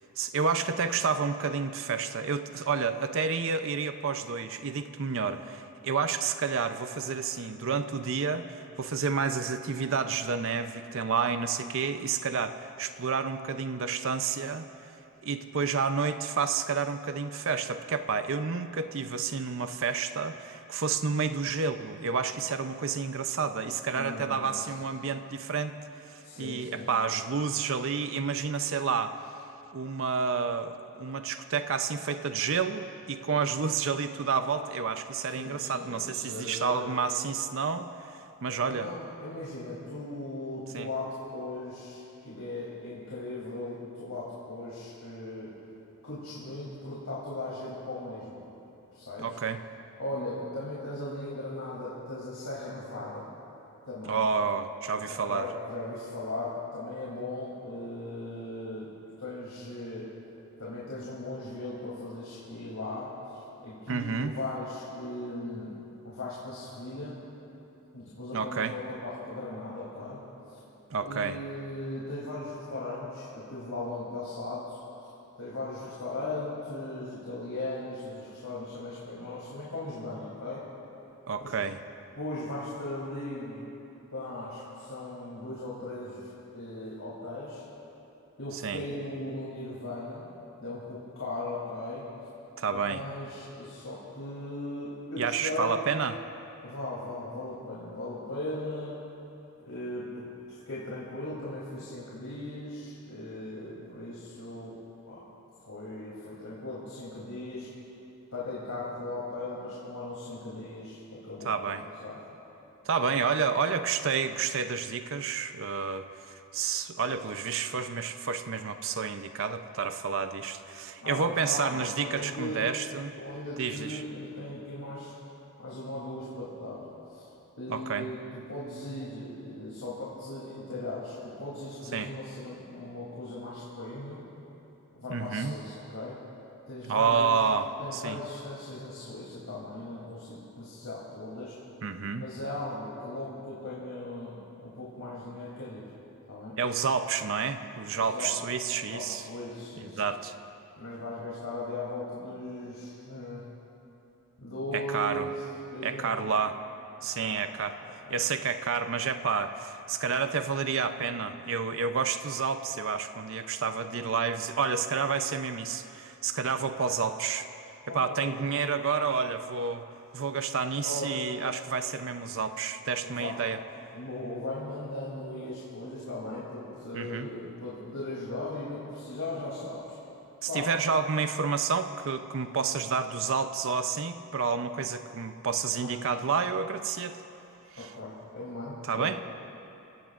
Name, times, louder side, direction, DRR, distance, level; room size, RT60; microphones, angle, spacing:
voice 1, 0.0-14.7 15.2-25.8 26.4-29.1 29.7-37.9 38.4-38.9 40.7-40.9 49.2-49.6 54.1-55.5 63.9-64.3 68.3-68.7 70.9-71.4 81.3-81.8 88.6-88.8 92.6-93.0 95.2-96.2 111.4-111.8 112.8-123.1 123.6-124.0 127.7-128.1 131.9-132.1 135.1-135.5 136.9-138.2 141.8-142.2 146.6-149.2 149.8-150.3 154.7-155.3 155.8-156.6 157.0-157.8 158.1-167.5 167.9-169.8 170.1-173.6 176.9-177.3 180.4-187.2 187.7-187.9 188.9-189.2, right 5 dB, 65° right, 9 dB, 0.6 m, -30 dB
voice 2, 23.9-24.6 26.2-26.9 35.2-36.9 38.7-45.5 46.0-48.4 48.9-49.4 50.0-53.3 53.8-54.2 55.0-58.9 59.2-60.1 60.6-65.7 66.0-67.1 67.9-70.2 70.5-70.6 71.0-74.8 75.4-80.6 81.4-81.5 82.2-83.6 84.1-87.6 88.4-90.3 90.6-92.0 92.7-95.9 96.6-99.0 99.7-104.8 105.1-105.2 105.7-107.7 108.3-112.2 121.0-122.7 123.1-125.1 125.6-126.8 127.1-127.2 127.6-134.2 134.9-136.2 136.7-137.3 137.8-141.6 142.1-144.3 144.6-145.8 146.3-146.6 147.9-148.3 148.8-150.0 150.8-153.4 154.4-155.3 155.7-156.1 157.0-158.2 167.9-168.3 170.8-171.3 173.0-173.3 173.9-180.0 180.5-180.7 185.8-186.0 187.8-189.2, left 2 dB, 85° left, -7 dB, 3.0 m, -38 dB
28.0 x 16.5 x 2.5 m, 2.9 s
head